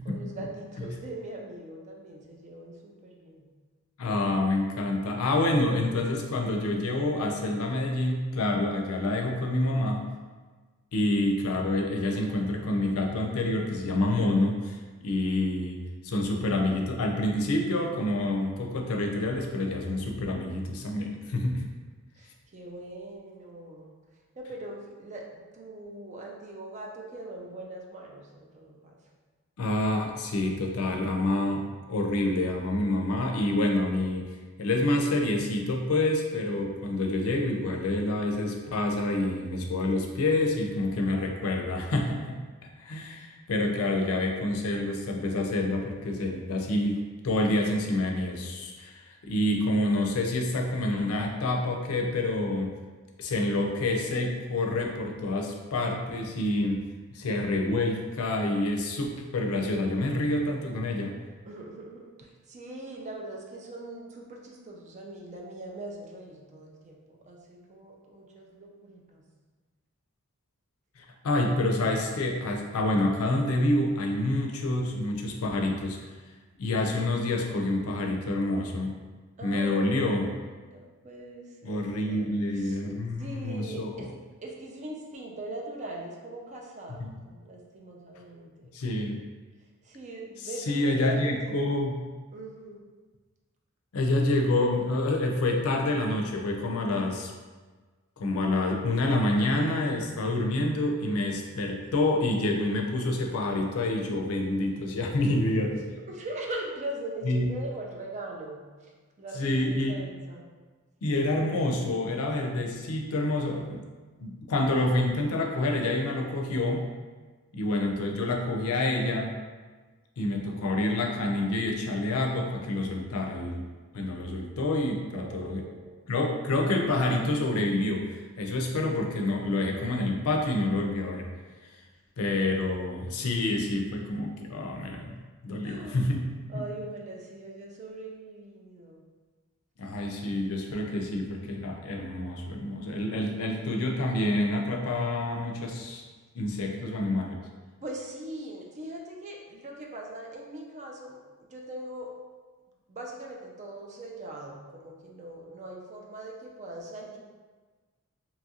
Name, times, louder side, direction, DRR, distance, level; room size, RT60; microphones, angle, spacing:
voice 1, 0.0-3.5 22.1-23.9 24.4-29.0 61.4-69.2 79.4-82.3 82.5-82.8 83.2-84.1 84.4-88.7 89.8-91.6 92.3-92.8 105.7-105.8 106.1-108.9 109.2-110.5 124.2-124.5 125.1-126.0 135.6-136.1 136.5-139.0 147.8-151.2 151.5-152.1 152.9-157.2, right 1 dB, 35° right, -1 dB, 0.4 m, -41 dB
voice 2, 4.0-10.1 10.9-21.7 29.6-34.3 34.6-42.4 42.6-52.7 53.2-56.8 57.1-61.1 71.0-76.0 76.6-79.0 79.4-80.3 81.6-84.1 87.0-87.1 88.7-89.2 90.4-92.0 93.9-97.3 98.2-105.8 107.2-107.5 109.3-110.0 111.0-113.8 114.2-116.8 117.5-119.3 120.2-123.7 123.9-125.6 126.1-131.3 132.2-135.2 135.4-136.5 139.8-146.0 146.3-147.4, left 2 dB, 90° left, 1 dB, 0.4 m, -28 dB
2.9 x 2.4 x 2.8 m, 1.4 s
head